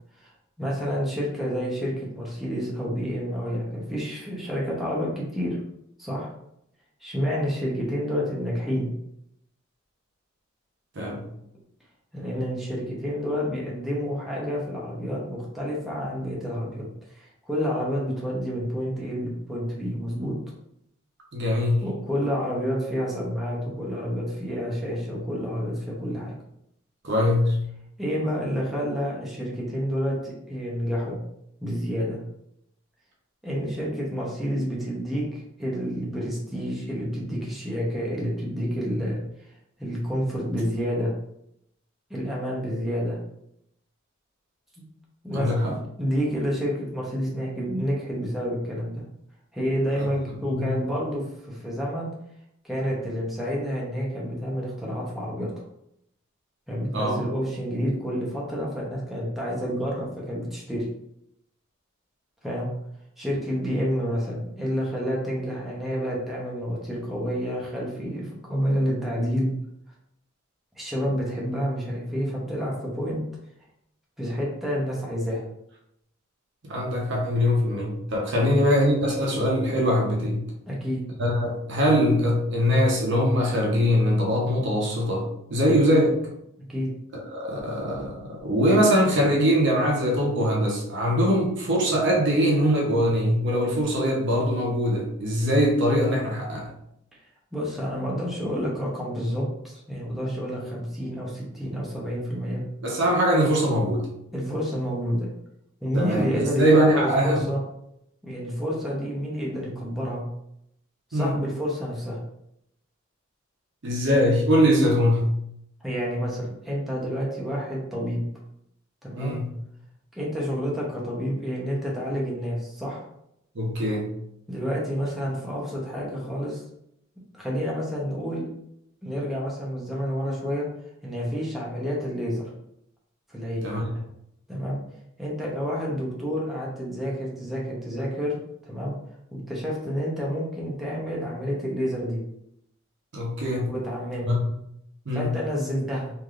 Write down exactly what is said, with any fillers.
مثلا شركة زي شركة مرسيدس أو بي إم أو يعني مفيش شركات عربية كتير، صح؟ اشمعنى الشركتين دول الناجحين؟ فعلا. لأن الشركتين دول بيقدموا حاجة في العربيات مختلفة عن بقية العربيات. كل العربيات بتودي من بوينت A لبوينت B، مظبوط. جميل. وكل العربيات فيها سماعات، وكل العربيات فيها شاشة، وكل العربيات فيها كل حاجة. كويس. ايه بقى اللي خلى الشركتين دولت ينجحوا بزيادة؟ ان شركة مرسيدس بتديك البرستيج، اللي بتديك الشياكة، اللي بتديك ال- الكومفورت بزيادة، الأمان بزيادة. عندك مثلا حق. دي كده شركة مرسيدس نجحت نجحت بسبب الكلام ده. هي دايما ك- وكانت برضو في في زمن كانت اللي مساعدها ان هي كانت بتعمل اختراعات في عربياتها. كانت بتنزل اه. اوبشن جديد كل فترة، فالناس كانت عايزة تجرب فكانت بتشتري. فاهم؟ شركة بي ام مثلا ايه اللي خلاها تنجح؟ ان هي بقت تعمل مواتير قوية خلفي قابلة للتعديل. الشباب بتحبها مش عارف ايه، فبتلعب في بوينت في حتة الناس عايزاها. عندك حق مليون في المية. طب خليني بقى ايه أسأل سؤال حلو حبتين. اكيد. آه، هل الناس اللي هم خارجين من طبقات متوسطة زي وزيك، اكيد. آه، ومثلا خريجين جامعات زي طب وهندسة، عندهم فرصة قد ايه ان هم يبقوا اغنياء؟ ولو الفرصة ديت برضه موجودة، ازاي الطريقة ان احنا نحققها؟ بص انا ما اقدرش اقول لك رقم بالظبط، يعني ما اقدرش اقول لك خمسين او ستين او سبعين في المية. بس اهم حاجة ان الفرصة موجودة. الفرصة موجودة. ومين اللي تمام، يقدر ازاي بقى يكبر نحققها؟ الفرصة؟ يعني الفرصة دي مين يقدر يكبرها؟ صاحب مم. الفرصة نفسها. ازاي؟ قول لي الزيتون. يعني مثلا انت دلوقتي واحد طبيب، تمام؟ مم. انت شغلتك كطبيب ايه؟ ان انت تعالج الناس، صح؟ اوكي. دلوقتي مثلا في ابسط حاجة خالص، خلينا مثلا نقول، نرجع مثلا من الزمن ورا شوية، ان مفيش عمليات الليزر في العين. تمام. تمام. انت كواحد دكتور قعدت تذاكر تذاكر تذاكر، تمام، واكتشفت ان انت ممكن تعمل عملية الليزر دي اوكي. وتعممها. تمام. فانت مم. نزلتها.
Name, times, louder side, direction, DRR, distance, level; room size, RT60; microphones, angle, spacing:
voice 1, 0.6-5.6 6.0-6.3 7.0-8.9 12.1-16.9 17.1-20.3 21.8-26.3 28.0-31.2 31.6-32.2 33.4-39.2 39.8-41.1 42.1-43.2 45.2-49.0 49.5-52.1 52.6-55.5 56.7-60.9 62.4-62.7 63.2-69.5 70.8-73.2 74.2-75.4 78.3-78.6 80.7-81.0 86.7-86.9 97.5-102.6 104.3-105.3 105.8-107.6 108.2-110.3 111.1-112.2 115.8-118.2 119.0-119.4 120.1-123.0 124.5-126.6 127.3-128.4 129.0-130.7 131.0-132.5 133.3-133.7 134.5-134.8 135.2-138.4 138.7-138.9 139.3-142.2 143.7-144.3 145.1-146.1, equal, ahead, -5 dB, 0.7 m, -29 dB
voice 2, 21.3-21.8 27.0-27.6 45.3-45.7 50.0-50.1 50.5-50.8 56.9-57.2 76.7-80.4 81.2-86.2 87.3-96.7 102.8-104.1 105.9-107.4 111.1-111.3 113.8-115.3 119.2-119.5 123.5-124.1 133.6-133.8 143.1-143.7 144.3-144.4 145.1-145.3, equal, 60° right, -1 dB, 0.7 m, -22 dB
3.3 x 2.6 x 2.4 m, 0.76 s
head